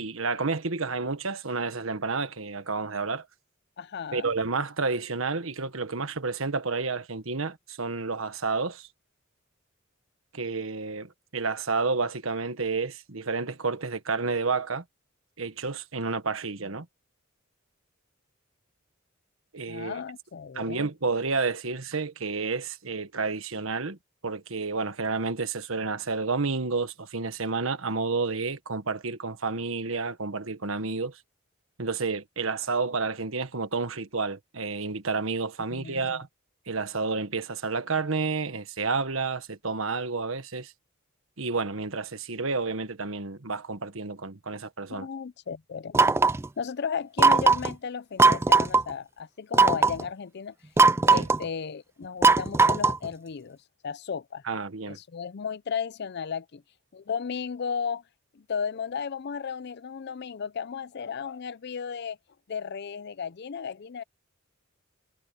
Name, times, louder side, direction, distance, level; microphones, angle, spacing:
voice 1, 0.0-3.3 4.1-8.9 10.3-14.8 15.4-16.9 19.5-20.0 20.5-24.0 24.2-31.2 31.8-36.3 36.7-40.7 41.4-45.1 51.1-51.3 54.4-55.0, right 4 dB, 85° right, 1.5 m, -30 dB
voice 2, 3.8-4.3 19.7-20.9 35.8-36.2 44.9-46.0 46.6-50.5 51.1-53.6 53.8-54.4 54.9-56.6 56.9-58.0 58.3-62.2 62.5-64.0, left 6 dB, 55° left, 0.5 m, -34 dB
sound 1, 45.9-46.5 47.2-47.7 48.2-48.8 49.5-50.0 50.8-51.4 52.2-53.1, right 4 dB, 10° right, 0.3 m, -19 dB
head